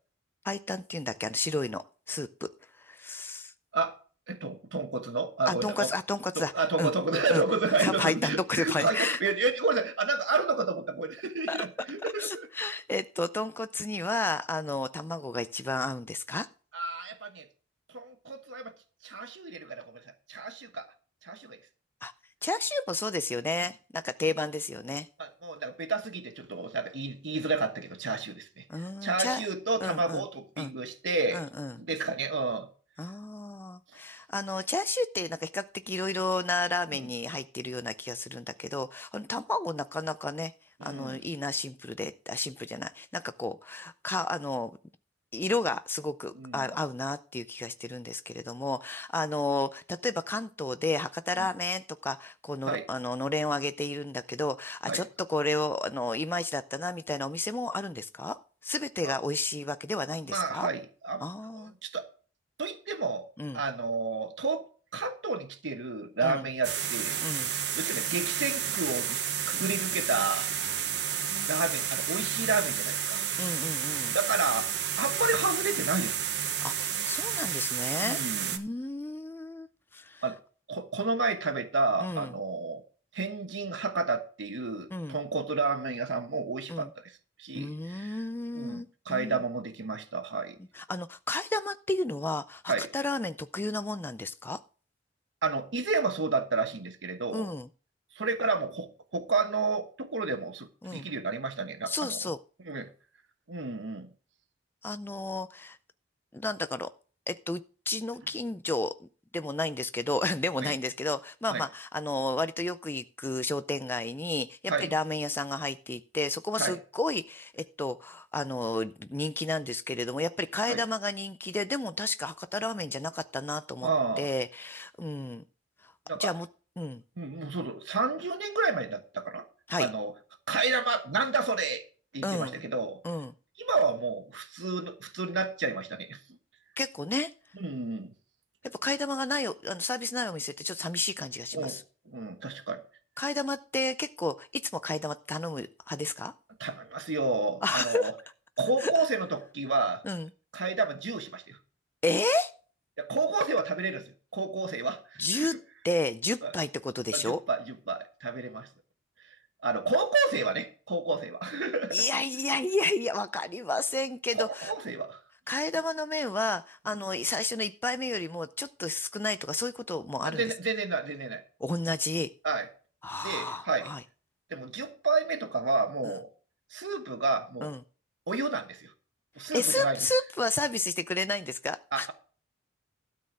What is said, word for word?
白湯って言うんだっけ、あの白いの、スープ。あ、え、と、豚骨のあ、あ、ごめんなさい。豚骨、あ、豚骨だ。とあ、豚骨、うん、豚骨、うん。豚骨、はい、どうぞ。白湯、どっかで白湯。はい、いや、いや、ごめんなさい。あ、なんかあるのかと思った、これ。えっと、豚骨には、あの、卵が一番合うんですか？ああ、やっぱね、豚骨はやっぱチャーシュー入れるから、ごめんなさい。チャーシューか。チャーシューがいいです。あ、チャーシューもそうですよね。なんか定番ですよね。あ、もう、だからベタすぎてちょっとなんか言い、言いづらかったけど、チャーシューですね。うチーん、ャーチャー、シューとうんうん、卵をトッうん、ピングしうんて、うん。ですかね。うん。ああ。あの、チャーシューってなんか比較的いろいろなラーメンうん。に入ってるような気がするんだけど、あの、卵なかなかね、あの、うん。いいな、シンプルで、あ、シンプルじゃない。なんかこう、か、あの、色がすごくあうん。合うなっていう気がしてるんですけれども、あの、例えば関東で博多ラーうん。メンとか、こうの、はい。あの、のれんを上げているんだけど、あ、はい。ちょっとこれを、あの、いまいちだったな、みたいなお店もあるんですか？すべてが美味しいわけではないんですまあ、はか？い。あ、ああちょっと、と言っても、ー、うん、あの、東、関東に来てるうん、ラーメン屋って、うん。どうしてね、激戦区をくぐり抜けたラーメン、あの、美味しいラーメンじゃないですか。うんうんうん。だから、あんまり外れてないですよ。あ、そうなんですうね。うん。ーん。あ、こ、この前食べた、あうん。の、天神博多っていううん。豚骨ラーメン屋さんも美味しうん。かったですうし、うーん。ん、替え玉もできました。はい。あの、替え玉っていうのは、はい。博多ラーメン特有なもんなんですか？あの、以前はそうだったらしいんですけれど、うん。それからもうほ、他のところでもすうん。できるようになりましたね。な、あの、そうそう。うん、うん、うん。あの、なんだかの、えっと、うちの近所でもないんですけど、でもないんはい、ですけど、まあまあ、はい、あの、割とよく行く商店街に、やっぱりラーはい、メン屋さんが入っていて、そこもすっはい、ごい、えっと、あの、人気なんですけれども、やっぱり替えはい。玉が人気で、でも確か博多ラーメンじゃなかったなと思っああ、て、うん。なんか、じゃあもう、うん。うん、うん、そうそう、さんじゅうねんぐらい前だったかな。はい。あの、替え玉、なんだそれって言ってましたうん。けど、うん。今はもう普通の、普通になっちゃいましたね。結構ね、うん、やっぱ替え玉がないお、あの、サービスないお店ってちょっと寂しい感じがします。うん、うん、確かに。替え玉って結構、いつも替え玉頼む派ですか？頼みますよ。あの、高校生の時は、うん。替え玉じゅうしましたよ。えー、いや、高校生は食べれるんですよ。高校生は。じゅう ってじゅっぱいってことでし10ょ？杯、じゅっぱい食べれます。あの、高校生はね、高校生は。いやいやいやいや、わかりませんけ高ど、校生は。替え玉の麺は、あの、最初のいっぱいめよりもちょっと少ないとかそういうこともああ、全然、るんです。全然ない、全然ない。同じ。はい。で、ああ、ははい。い。でもじゅっぱいめとかはうん、もう、スープがもうん。う、お湯なんですよ。スえ、ープスープ、じゃないんです。スープはサービスしてくれないんですか？あ、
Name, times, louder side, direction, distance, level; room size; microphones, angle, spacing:
voice 1, 0.4-2.5 2.8-3.5 5.5-6.5 6.8-6.9 7.3-7.4 7.8-9.2 11.5-11.7 12.2-16.5 22.0-22.1 22.4-25.1 28.7-29.4 29.8-30.2 30.6-30.7 31.3-31.8 33.0-40.5 40.8-44.8 45.3-60.7 61.2-61.7 63.4-63.6 66.2-66.4 67.2-67.5 73.4-74.2 76.6-78.2 78.5-79.7 79.9-80.2 82.0-82.3 84.9-85.2 86.7-86.9 87.5-89.4 90.7-94.6 97.3-97.7 100.8-101.1 101.9-102.4 104.8-105.8 106.3-106.9 107.3-107.6 107.9-108.9 109.3-123.9 124.2-125.4 126.2-126.5 126.8-127.0 129.7-129.9 132.2-132.6 133.0-133.3 136.8-137.3 138.6-141.8 143.2-146.3 147.6-148.1 148.8-148.9 150.0-150.3 152.0-152.5 155.2-155.5 155.8-157.4 161.9-164.7 165.5-170.5 171.6-172.3 173.0-174.0 176.0-176.1 177.6-177.8 179.4-182.1, left 2 dB, 10° left, 0.4 m, -32 dB
voice 2, 4.3-5.9 6.4-12.5 16.7-17.4 17.9-18.7 19.0-20.0 20.3-20.9 21.2-21.6 25.2-28.6 29.0-31.4 31.8-32.7 36.9-37.0 40.8-41.2 46.4-46.6 52.7-52.8 54.9-55.0 59.0-59.2 60.3-61.2 61.5-62.0 62.6-63.2 63.5-64.6 64.9-67.2 67.7-69.2 69.5-70.5 71.5-73.2 74.1-74.7 75.0-76.2 78.0-78.5 80.2-80.4 80.7-82.8 83.1-86.9 87.4-88.2 88.5-90.6 92.7-92.9 95.4-97.5 98.2-102.2 102.6-102.9 103.5-104.1 110.6-110.7 111.5-111.6 114.7-114.9 116.6-116.8 120.7-120.8 123.8-124.3 126.1-126.3 127.2-129.4 129.8-130.1 130.5-131.8 132.1-133.0 133.6-136.2 137.6-138.1 141.5-141.8 142.1-142.8 146.6-148.1 148.6-150.0 150.5-151.6 153.0-155.5 156.4-156.5 157.1-158.7 159.6-162.0 164.3-165.2 170.2-171.4 172.4-172.7 173.2-173.9 174.5-176.3 176.7-177.7 178.3-178.9 179.4-180.0 181.9-182.1, right 4 dB, 90° right, 1.1 m, -30 dB
sound 1, 66.6-78.6, right 9 dB, 65° right, 1.1 m, -31 dB
12.5 x 4.3 x 7.6 m
head